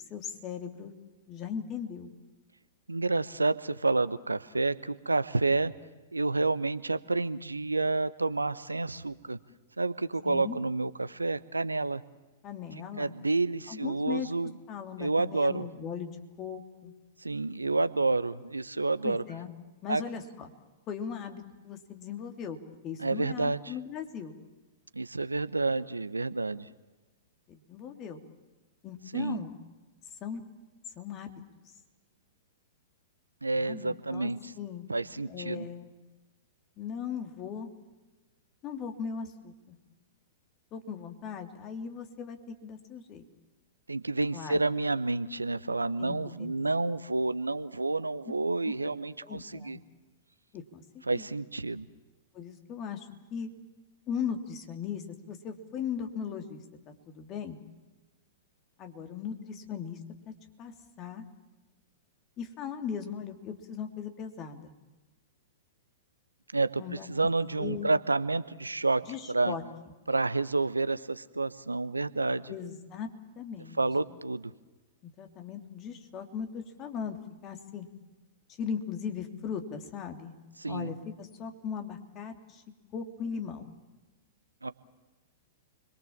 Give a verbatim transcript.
Seu cérebro já entendeu. Engraçado você falar do café, que o café eu realmente aprendi a tomar sem açúcar. Sabe o que que eu coloco Sim. no meu café? Canela. Fica Canela? Alguns médicos delicioso, falam da eu canela, adoro. do óleo de coco. Sim, eu adoro, isso eu Pois adoro. é, mas A olha só, foi um hábito que você desenvolveu, porque isso É não é hábito no verdade. Brasil. Isso é verdade, é verdade. Você desenvolveu. Sim. Então, são são hábitos. É, Sabe, então exatamente, assim, faz sentido. eh, não vou não vou comer o açúcar. Estou com vontade? Aí você vai ter que dar seu jeito. Tem que vencer Claro. a minha mente, né, falar: Tem "Não que v vencer. não vou, não vou, não vou", e realmente conseguir. Então, e Faz conseguir. sentido. Por isso que eu acho que um nutricionista se você foi no endocrinologista, está tudo bem, agora um nutricionista para te passar e falar mesmo: "Olha, eu preciso de uma coisa pesada". É, estou Não dá para precisando de um ser tratamento de choque de pra choque. pra resolver essa situação, verdade. Exatamente. Falou tudo. Um tratamento de choque, como eu estou te falando, ficar assim tira inclusive fruta, sabe. Olha, Sim. fica só com abacate, coco e limão.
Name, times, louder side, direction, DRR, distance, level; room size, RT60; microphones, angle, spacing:
voice 1, 0.1-1.0 1.3-2.1 10.2-10.6 12.4-13.1 13.7-14.3 14.7-16.9 19.0-19.5 19.8-20.5 20.9-22.6 22.8-24.4 27.5-28.2 28.8-29.5 30.2-30.4 31.0-31.3 33.5-34.3 34.6-34.8 35.3-35.9 36.8-37.7 38.6-39.8 40.7-43.2 44.3-44.6 46.0-46.1 46.4-46.5 48.6-48.7 49.2-49.8 50.5-50.8 51.1-51.3 52.3-53.1 53.3-53.5 54.1-57.6 58.8-60.0 60.6-61.2 62.4-64.7 66.8-67.1 67.6-67.9 69.0-69.6 72.5-73.1 73.3-73.8 75.0-77.9 78.6-80.3 80.7-82.6 82.9-83.7, left 7 dB, 35° left, 6 dB, 3.0 m, -38 dB
voice 2, 2.9-5.7 6.1-9.4 9.8-12.0 13.0-14.5 15.0-15.7 17.2-19.2 19.9-20.0 23.0-23.6 24.9-26.7 29.1-29.4 33.4-34.5 34.9-35.7 43.9-49.8 51.1-51.9 66.5-66.8 67.1-69.5 70.1-72.5 73.8-74.5 80.6-80.9 84.6-84.7, right 3 dB, 90° right, 14 dB, 0.9 m, -29 dB
29.5 x 22.5 x 7.3 m, 1.2 s
figure-of-eight pair, 105°, 0 cm